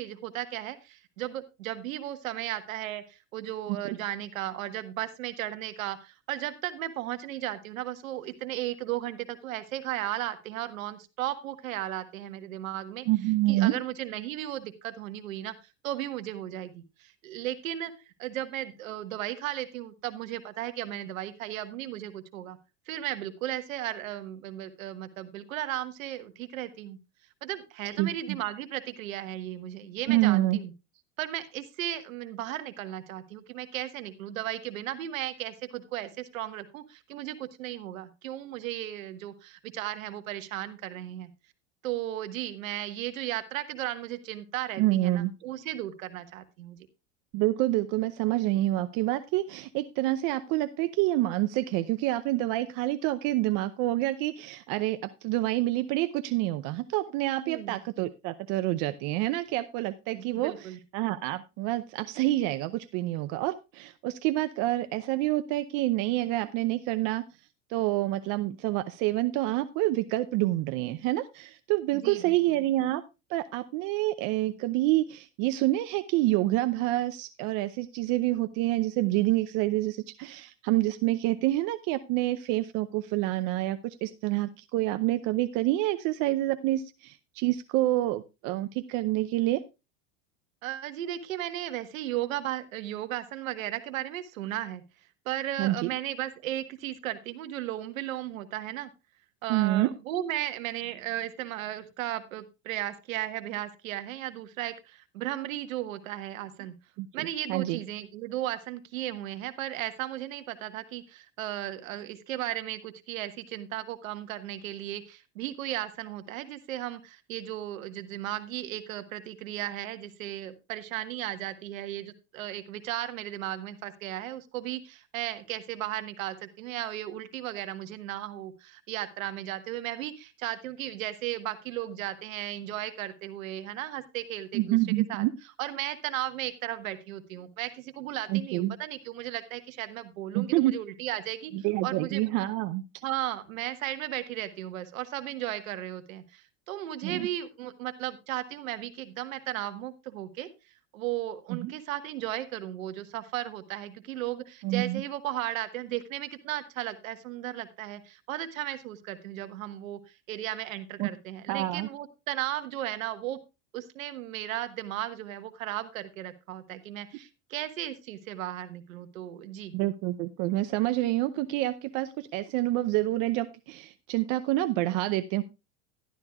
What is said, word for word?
होता क्या है, जब जब भी वो समय आता है, वो जो अ, जी। जाने का और जब बस में चढ़ने का और जब तक मैं पहुँच नहीं जाती हूँ ना, बस वो इतने एक दो घंटे तक तो ऐसे ख़्याल आते हैं और नॉन-स्टॉप वो ख़्याल आते हैं मेरे दिमाग में हुँ, कि हुँ, अगर हुँ। मुझे नहीं भी वो दिक्कत होनी हुई ना, तो भी मुझे हो जाएगी। लेकिन अ, जब मैं अ, दवाई खा लेती हूँ, तब मुझे पता है कि अब मैंने दवाई खाई है, अब नहीं मुझे कुछ होगा। फिर मैं बिल्कुल ऐसे अर अ, ब ब अ, मतलब बिल्कुल आराम से ठीक रहती हूँ। मतलब है तो ठीक मेरी है। दिमागी प्रतिक्रिया है ये मुझे, ये मैं जानती हुँ। हूँ। पर मैं इससे उम, बाहर निकलना चाहती हूँ कि मैं कैसे निकलूँ? दवाई के बिना भी मैं कैसे खुद को ऐसे स्ट्रॉन्ग रखूँ कि मुझे कुछ नहीं होगा? क्यों मुझे ये जो विचार हैं वो परेशान कर रहे हैं? तो जी, मैं ये जो यात्रा के दौरान मुझे चिंता हुँ, रहती है ना, हुँ। उसे दूर करना चाहती हूँ। जी। बिल्कुल, बिल्कुल, मैं समझ रही हूँ आपकी बात कि एक तरह से आपको लगता है कि ये मानसिक है क्योंकि आपने दवाई खा ली तो आपके दिमाग को हो गया कि अरे! अब तो दवाई मिली पड़ी है, कुछ नहीं होगा। हाँ, तो अपने आप ही आप हुँ, ताकत हो ताकतवर हो जाती हैं, है ना? कि आपको लगता है कि वो बिल्कुल। हाँ, आप बस अब सही जाएगा, कुछ भी नहीं होगा और उसके बाद अ, ऐसा भी होता है कि नहीं अगर आपने नहीं करना तो मतलब सवा सेवन तो आप कोई विकल्प ढूँढ रही हैं, है ना? तो बिल्कुल जी, जी, सही कह जी। रही हैं आप, पर आपने अ, कभी ये सुने हैं कि योगाभ्यास और ऐसी चीज़ें भी होती हैं जैसे ब्रीदिंग एक्सरसाइज़ेज़ जैसे च हम जिसमें कहते हैं ना कि अपने फेफड़ों को फुलाना या कुछ इस तरह की कोई आपने कभी करी है एक्सरसाइज़ेज़ अपनी इस चीज़ को अ, ठीक करने के लिए? अ, जी देखिए मैंने वैसे योगा बा योगासन वगैरह के बारे में सुना है, पर हाँ अ, जी। मैंने बस एक चीज़ करती हूँ जो लोम-विलोम होता है ना अ, हुँ। वो मैं मैंने अ, इस्तेमा उसका प प्रयास किया है, अभ्यास किया है या दूसरा एक भ्रमरी जो होता है आसन, जी। मैंने ये हाँ दो जी। चीज़ें ये दो आसन किए हुए हैं, पर ऐसा मुझे नहीं पता था कि अ अ, इसके बारे में कुछ कि ऐसी चिंता को कम करने के लिए भी कोई आसन होता है, जिससे हम ये जो जो दिमागी एक प्रतिक्रिया है, जिससे परेशानी आ जाती है, ये जो अ, एक विचार मेरे दिमाग में फँस गया है, उसको भी मैं कैसे बाहर निकाल सकती हूँ या ये उल्टी वग़ैरह मुझे ना हो यात्रा में जाते हुए। मैं भी चाहती हूँ कि जैसे बाकी लोग जाते हैं एन्जॉय करते हुए, है ना? हँसते-खेलते हुँ, हुँ, एक-दूसरे के हुँ, साथ हुँ। और मैं तनाव में एक तरफ बैठी होती हूँ। मैं किसी को बुलाती ही नहीं जी। हूँ, पता नहीं क्यों? मुझे लगता है कि शायद मैं बोलूँगी तो मुझे उल्टी आ जाएगी उल्टी आ और मुझे जाएगी, बिल्कुल हाँ। हाँ, मैं साइड में बैठी रहती हूँ बस और सब एन्जॉय कर रहे होते हैं। तो मुझे हुँ। भी म मतलब चाहती हूँ मैं भी कि एकदम मैं तनाव मुक्त होके वो हुँ, हुँ। उनके साथ एन्जॉय करूँ वो जो सफ़र होता है क्योंकि लोग जैसे हुँ। ही वो पहाड़ आते हैं देखने में कितना अच्छा लगता है, सुंदर लगता है। बहुत अच्छा महसूस करती हूँ जब हम वो एरिया में एंटर हुँ। करते हैं। लेकिन हाँ। वो तनाव जो है ना वो उसने मेरा दिमाग जो है वो ख़राब करके रखा होता है कि मैं कैसे इस चीज़ से बाहर निकलूँ? तो जी। बिल्कुल, बिल्कुल, मैं समझ रही हूँ क्योंकि आपके पास कुछ ऐसे अनुभव ज़रूर हैं जो आपकी चिंता को ना बढ़ा देते हो।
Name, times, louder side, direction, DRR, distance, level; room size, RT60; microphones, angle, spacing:
voice 1, 0.0-13.1 13.5-15.6 15.8-17.9 18.2-22.6 22.9-27.0 27.4-30.7 31.2-41.3 41.8-46.9 57.4-57.8 60.1-60.8 71.9-72.4 90.6-94.8 95.2-98.9 99.4-106.7 107.1-134.8 135.1-135.2 135.6-141.5 141.8-142.2 143.0-150.5 150.9-160.0 160.3-163.4 163.7-169.7, right 13 dB, 80° right, 10 dB, 1.4 m, -35 dB
voice 2, 13.1-13.7 28.0-28.1 30.1-30.6 44.8-45.3 47.3-60.5 60.9-67.2 67.7-73.0 73.3-89.6 95.6-95.9 99.5-99.9 107.0-107.1 107.5-107.8 134.5-135.3 138.3-138.8 140.3-140.8 141.5-142.8 147.0-147.3 151.5-151.7 154.6-155.0 161.0-161.1 161.5-161.9 169.7-175.4, right 16 dB, 50° right, 12 dB, 0.7 m, -27 dB
12.5 x 12.0 x 2.4 m, 0.27 s
hypercardioid pair, 100°, 40 cm